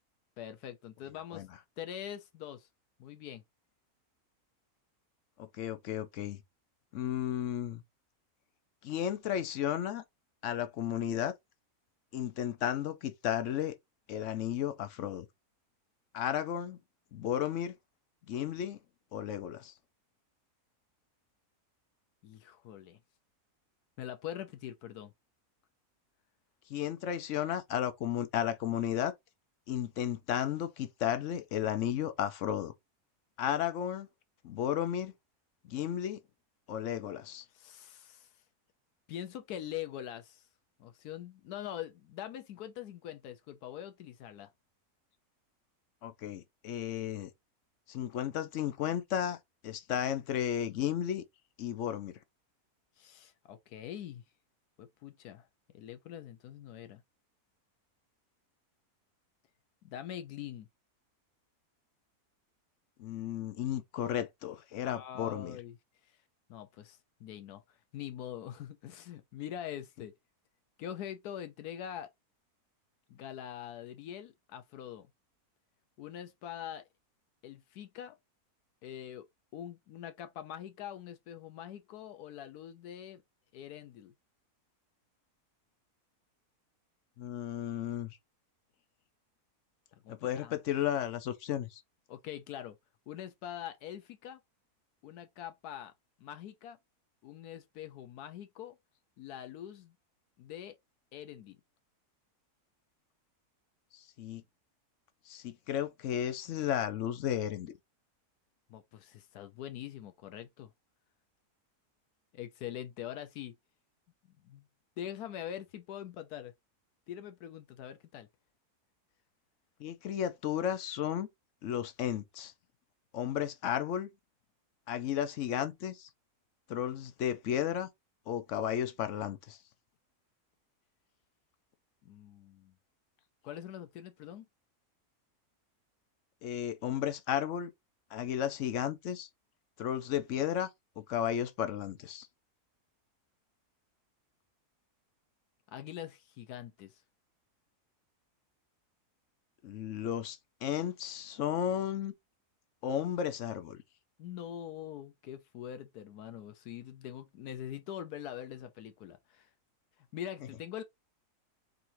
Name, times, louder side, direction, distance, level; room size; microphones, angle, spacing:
voice 1, 0.4-1.5 1.8-2.7 3.0-3.4 22.2-23.0 24.0-25.1 37.5-38.3 39.1-40.5 40.8-44.5 53.0-54.2 54.8-55.5 55.7-57.0 59.8-60.7 64.8-65.7 66.0-66.2 66.5-70.1 70.8-72.1 73.1-75.1 76.0-76.8 77.4-78.2 78.8-79.3 79.5-83.2 83.5-84.1 89.9-90.5 92.1-92.8 93.1-94.4 95.0-95.9 96.2-96.8 97.2-98.8 99.2-99.9 100.4-100.7 101.1-101.6 108.7-110.7 112.3-113.5 114.4-114.6 115.0-116.5 117.1-118.3 132.0-132.7 133.4-134.5 145.7-147.0 154.2-159.5 160.0-160.8, left 10 dB, 85° left, 1.1 m, -44 dB
voice 2, 5.4-6.4 6.9-7.8 8.8-10.0 10.4-11.3 12.1-13.8 14.1-15.3 16.1-16.8 17.1-17.7 18.3-18.8 19.1-19.7 26.7-29.1 29.7-32.7 33.4-34.1 34.4-35.1 35.7-36.2 36.7-37.4 46.0-47.3 47.9-49.4 49.6-51.2 51.6-52.1 63.0-65.6 87.2-88.2 90.1-91.8 103.9-104.4 105.3-107.7 119.8-121.3 121.6-122.5 123.1-124.1 124.9-126.1 126.7-127.9 128.3-129.6 136.4-137.7 138.1-139.3 139.8-140.7 141.0-142.3 149.6-152.1 152.8-153.8, left 10 dB, 65° left, 0.9 m, -33 dB
4.4 x 3.9 x 2.6 m
omnidirectional pair, 1.6 m